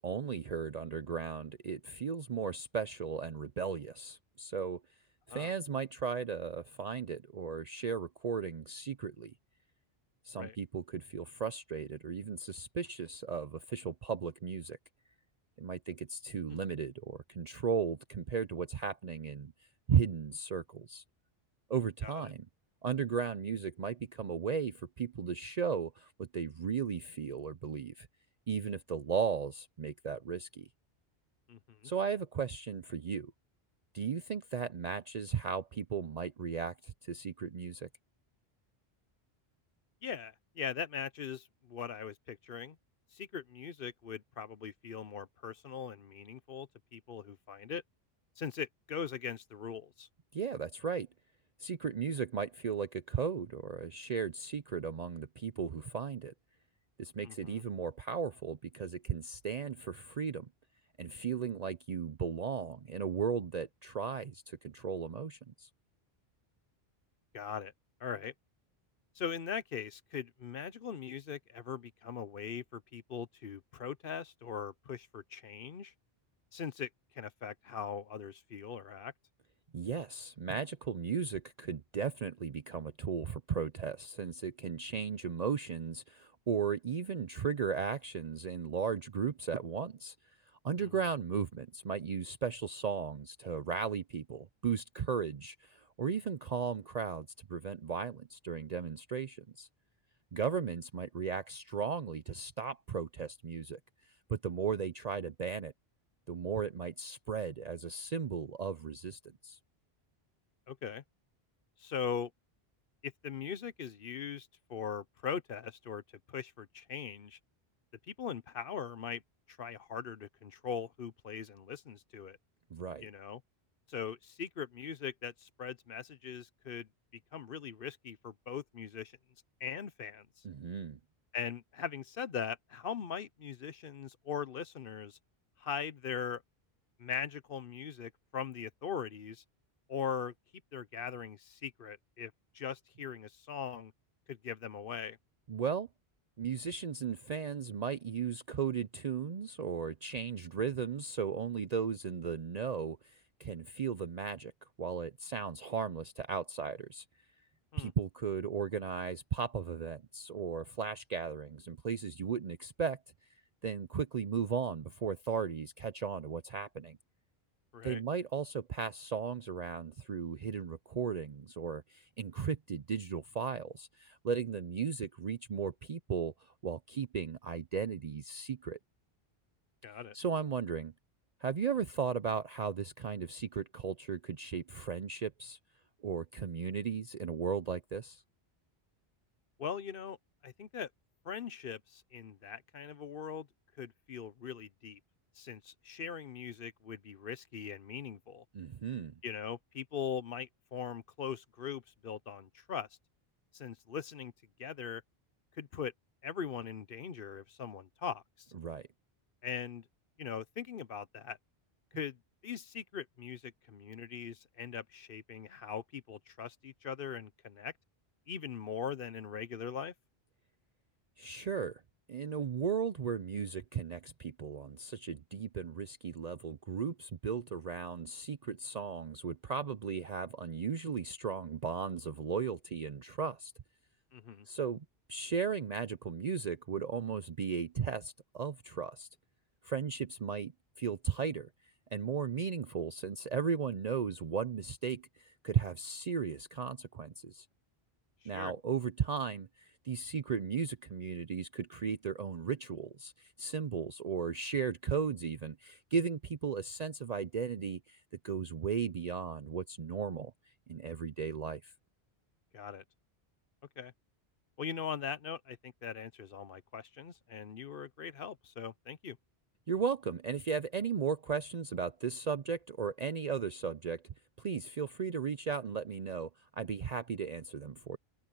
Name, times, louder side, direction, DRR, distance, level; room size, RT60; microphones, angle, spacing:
voice 1, 0.0-4.8 5.3-9.3 10.2-14.8 15.6-19.5 19.9-21.0 21.7-22.5 22.8-28.1 28.5-30.7 31.8-33.3 33.9-37.9 50.3-51.1 51.6-56.3 57.0-60.5 61.0-65.7 79.7-90.2 90.6-99.7 100.3-103.8 104.0-105.7 106.3-109.6 122.7-123.1 130.4-131.0 145.5-145.9 146.4-154.5 154.8-157.0 157.8-163.0 163.6-167.0 167.8-178.8 180.1-180.9 181.4-185.6 186.0-188.2 198.5-199.2 208.5-208.9 221.2-221.8 222.1-233.5 234.5-239.1 239.6-240.5 240.8-247.5 248.2-260.3 260.7-261.7 269.7-274.0 274.4-278.0, right 6 dB, 45° right, 0.6 m, -36 dB
voice 2, 31.5-31.9 40.0-42.8 43.1-47.8 48.4-50.1 57.2-57.6 67.3-67.7 68.0-68.3 69.2-75.9 76.5-76.9 77.2-79.1 90.8-90.9 110.7-111.0 111.8-112.3 113.0-116.0 116.3-117.4 118.1-119.2 119.5-122.4 123.0-123.4 123.9-126.9 127.3-129.1 129.6-130.3 131.3-135.2 135.6-136.4 137.0-139.4 139.9-140.3 140.7-143.9 144.3-145.2 157.7-157.9 167.7-168.0 179.8-180.1 189.6-190.2 190.4-190.9 191.2-193.5 193.8-195.0 195.4-198.4 199.2-202.9 203.5-204.3 204.6-205.0 205.6-205.9 206.2-208.2 209.4-209.8 210.2-211.4 211.9-212.2 212.4-217.7 218.3-219.9 234.1-234.5 248.3-248.5 262.5-262.8 263.8-263.9 264.6-269.2, left 7 dB, 65° left, 0.9 m, -40 dB
open air
omnidirectional pair, 1.0 m